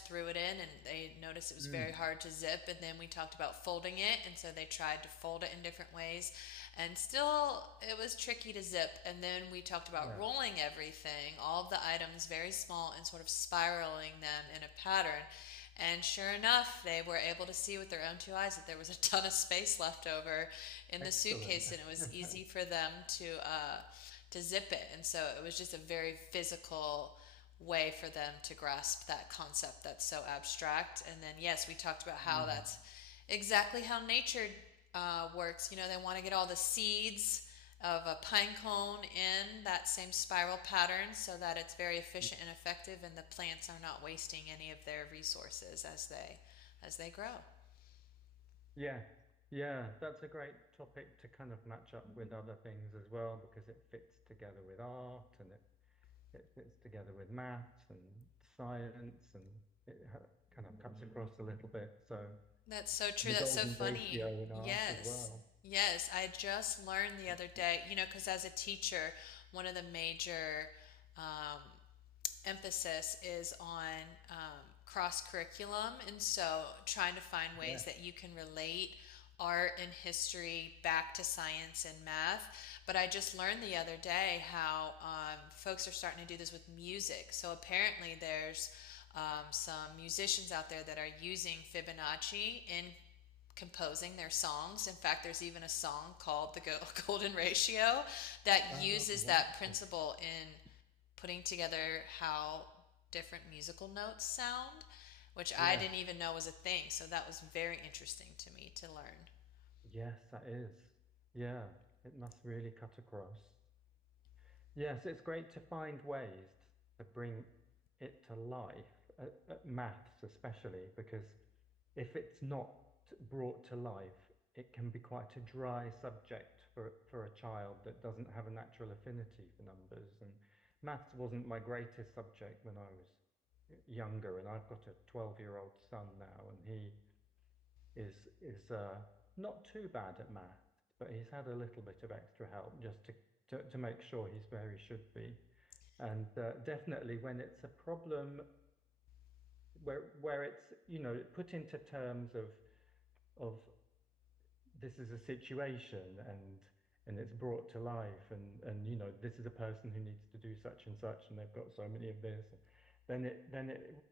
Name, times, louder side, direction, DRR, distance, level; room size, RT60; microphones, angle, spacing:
voice 1, 0.0-34.6 34.9-47.4 62.7-64.2 64.6-65.1 65.6-71.7 72.4-92.9 93.6-100.6 101.2-102.6 103.1-109.3, left 11 dB, 65° left, 13 dB, 0.4 m, -39 dB
voice 2, 1.6-1.9 10.0-10.2 21.0-22.4 32.2-32.6 42.2-42.3 48.8-49.0 49.5-55.6 56.3-59.6 59.9-62.4 63.2-65.5 67.6-67.7 77.6-77.8 98.7-99.4 105.6-105.9 109.8-110.9 111.3-111.7 112.0-113.5 114.4-116.5 117.0-117.5 118.0-118.9 119.2-121.3 122.0-122.7 123.1-124.3 124.5-133.1 133.7-136.9 138.0-139.1 139.4-140.6 141.0-143.2 143.5-145.7 146.0-148.5 149.8-152.6 153.4-153.7 154.7-156.7 157.1-164.0, right 1 dB, 5° right, 9 dB, 0.3 m, -47 dB
8.1 x 3.7 x 4.0 m, 0.89 s
cardioid pair, 110°, 17 cm